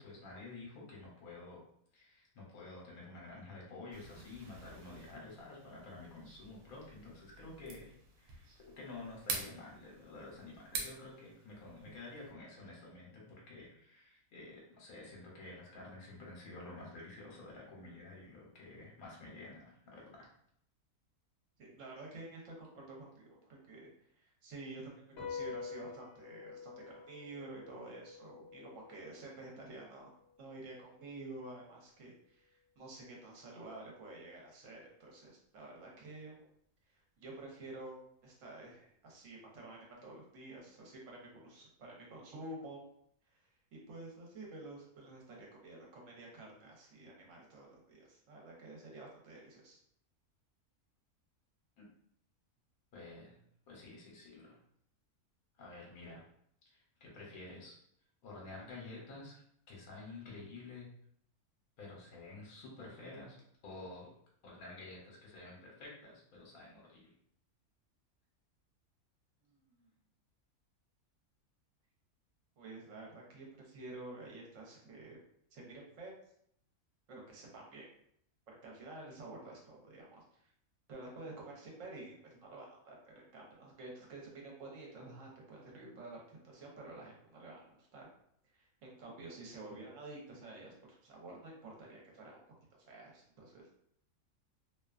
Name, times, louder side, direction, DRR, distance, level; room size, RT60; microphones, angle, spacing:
voice 1, 0.0-1.6 1.9-8.5 8.8-20.3 51.8-51.9 52.9-54.6 55.5-56.3 56.7-57.7 58.2-59.4 59.7-60.9 61.8-63.4 63.6-64.1 64.4-67.1, left 2 dB, 75° left, -3 dB, 1.2 m, -50 dB
sound 1, 3.9-12.3, right 4 dB, 85° right, 1.1 m, -47 dB
voice 2, 21.6-23.9 24.2-30.1 30.4-36.5 36.9-42.8 43.3-43.4 43.7-49.8 69.5-69.9 72.6-75.2 75.5-76.2 77.1-77.9 78.5-80.5 80.9-88.1 88.5-90.7 91.0-92.4 92.8-93.7, right 2 dB, 65° right, -1 dB, 1.1 m, -50 dB
sound 2, 25.2-31.9, left 5 dB, 60° left, 0.8 m, -49 dB
2.7 x 2.2 x 2.3 m, 0.68 s
omnidirectional pair, 1.5 m